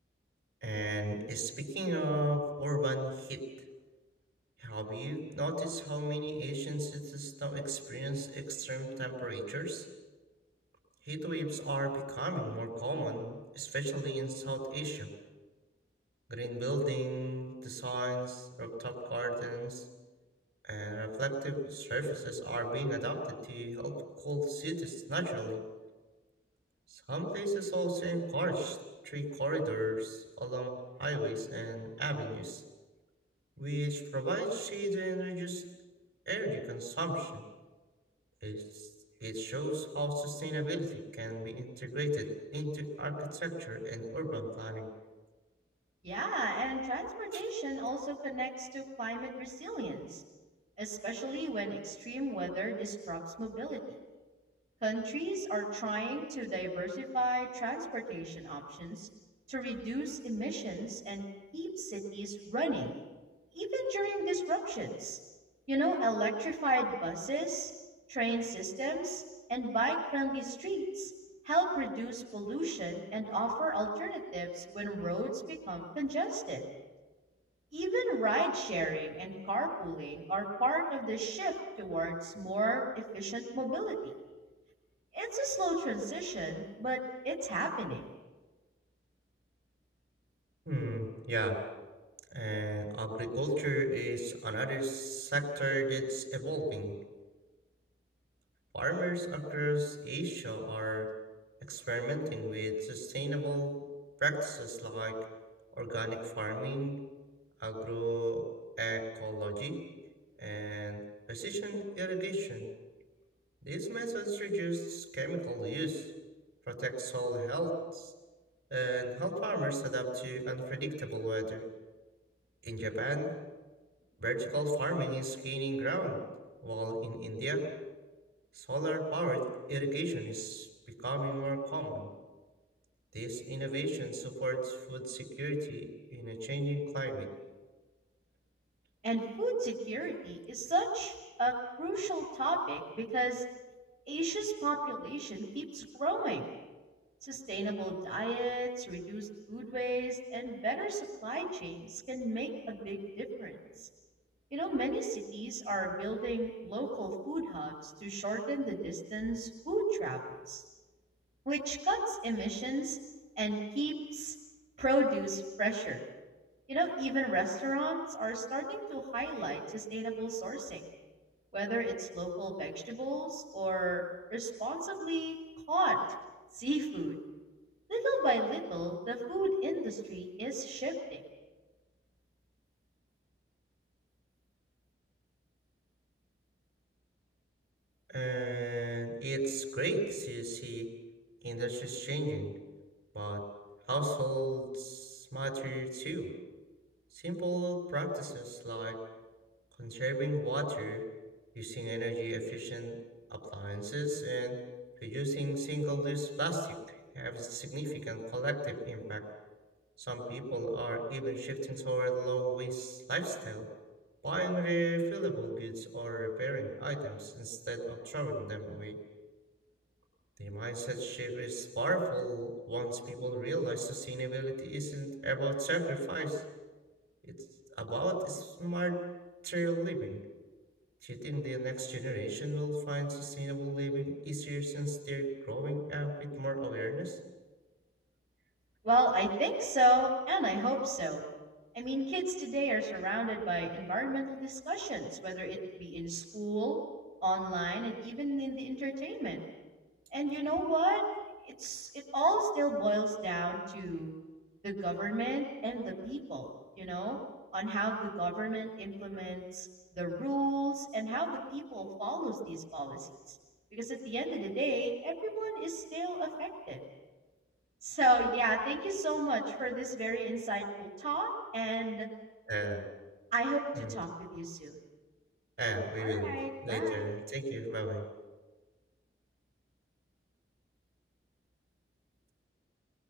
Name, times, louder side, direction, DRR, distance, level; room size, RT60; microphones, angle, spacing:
voice 1, 0.6-3.4 4.6-9.9 11.0-15.1 16.3-19.8 20.6-24.0 24.2-25.6 26.9-28.8 29.0-32.6 33.6-35.6 36.3-37.4 38.4-38.9 39.2-44.9 47.3-47.4 90.6-91.6 92.3-96.9 98.7-101.1 101.7-103.7 104.2-105.2 105.8-107.0 107.6-108.4 108.8-109.8 110.4-111.0 111.3-112.7 113.6-116.1 116.7-118.1 118.7-121.6 122.6-123.3 124.2-126.2 126.6-127.7 128.5-130.7 131.0-132.1 133.1-137.3 153.7-153.8 188.1-190.9 191.4-192.5 193.1-193.4 193.9-196.3 197.1-199.0 199.8-201.0 201.5-203.0 203.3-204.6 205.0-209.3 210.0-213.7 214.2-219.0 220.4-226.4 227.2-227.4 227.7-229.0 229.4-230.2 231.0-237.2 272.5-272.9 273.7-273.9 275.6-276.4 276.6-278.0, right 1 dB, 70° right, 3 dB, 4.9 m, -35 dB
voice 2, 46.0-50.2 50.8-53.8 54.8-59.1 59.5-61.2 61.5-62.9 63.5-65.2 65.7-67.7 68.1-69.2 69.5-71.1 71.4-76.6 77.7-84.1 85.1-88.0 139.0-143.4 144.1-146.5 147.3-153.9 154.5-160.2 160.5-160.6 161.5-163.0 163.4-164.3 164.8-166.0 166.7-170.8 171.5-174.0 174.3-175.4 175.7-176.0 176.6-177.1 177.9-181.2 238.8-241.2 241.7-246.8 247.2-249.4 250.1-251.1 251.4-254.1 254.6-256.5 256.8-257.2 257.5-259.7 259.9-263.3 263.7-266.8 267.8-272.1 273.3-274.7 276.0-277.1, right 1 dB, 40° right, -3 dB, 2.7 m, -33 dB
23.5 x 22.5 x 7.2 m, 1.2 s
head